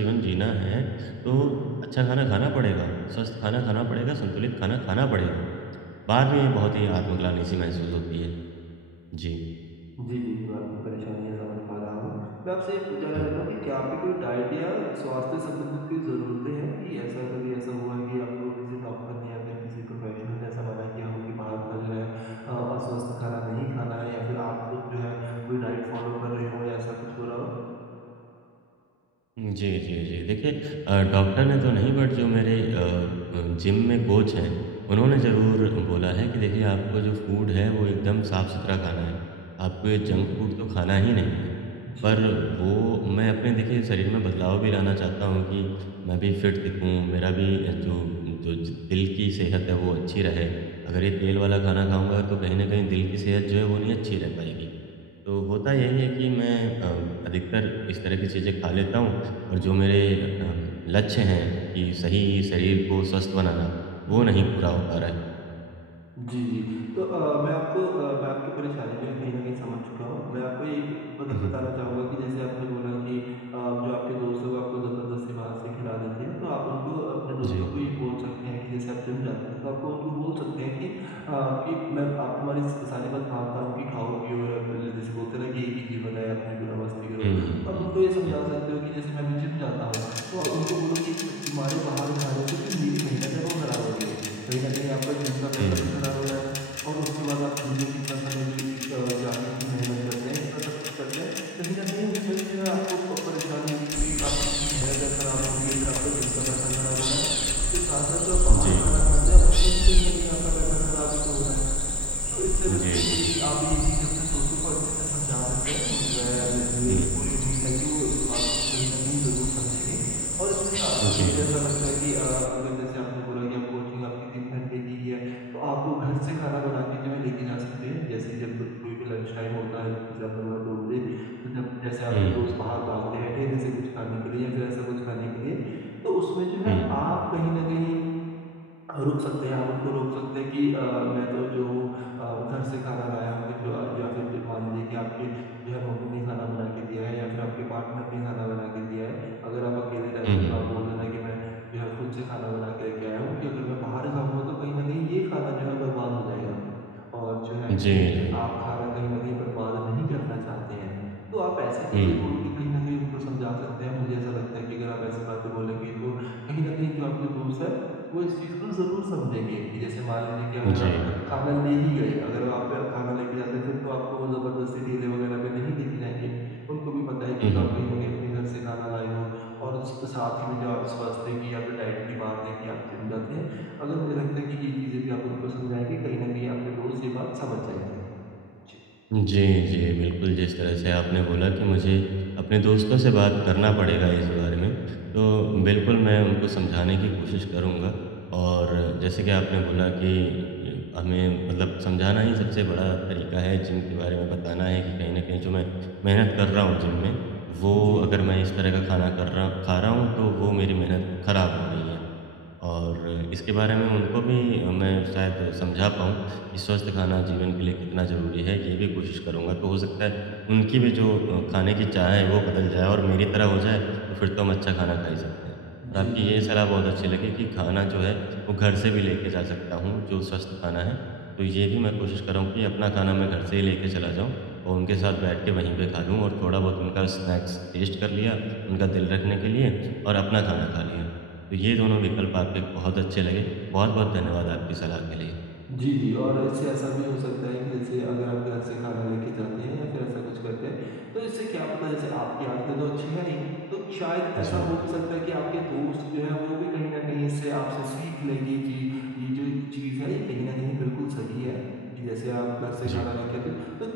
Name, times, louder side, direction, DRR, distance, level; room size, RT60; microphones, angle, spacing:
voice 1, 0.0-1.5 1.9-5.4 6.1-8.3 9.1-9.4 13.2-13.3 29.4-34.5 34.9-39.2 39.6-41.5 42.0-45.7 46.0-50.5 50.9-54.7 55.3-59.1 59.5-63.7 64.1-65.2 71.3-71.5 77.4-77.7 87.2-87.9 95.6-96.0 108.5-108.9 112.7-113.2 116.9-117.1 121.0-121.4 132.1-132.4 136.7-136.9 150.2-150.6 157.7-158.4 161.9-162.2 170.6-171.1 177.4-177.7 189.1-192.1 192.4-198.0 198.3-205.7 206.0-207.2 207.5-212.0 212.6-220.1 220.5-223.8 224.1-225.5 225.9-228.2 228.5-231.0 231.4-234.3 234.6-238.4 238.7-239.7 240.0-241.1 241.5-245.4 254.4-254.7 262.8-263.1, right 6 dB, 80° right, 6 dB, 0.7 m, -24 dB
voice 2, 1.3-1.7 10.0-27.5 40.0-40.3 41.9-42.1 64.1-64.4 66.2-91.2 91.5-94.2 94.5-100.7 101.0-111.6 112.3-138.0 138.9-156.6 156.9-158.0 158.3-160.9 161.3-167.7 168.1-188.0 188.7-188.8 207.7-208.0 225.8-226.4 245.7-261.6 262.0-263.9, right 1 dB, 15° right, -4 dB, 1.8 m, -29 dB
sound 1, 89.9-107.8, left 5 dB, 45° left, 0.8 m, -35 dB
sound 2, 103.9-122.5, equal, ahead, 0.4 m, -24 dB
9.6 x 7.7 x 5.4 m, 2.8 s
wide cardioid pair, 80°, 39 cm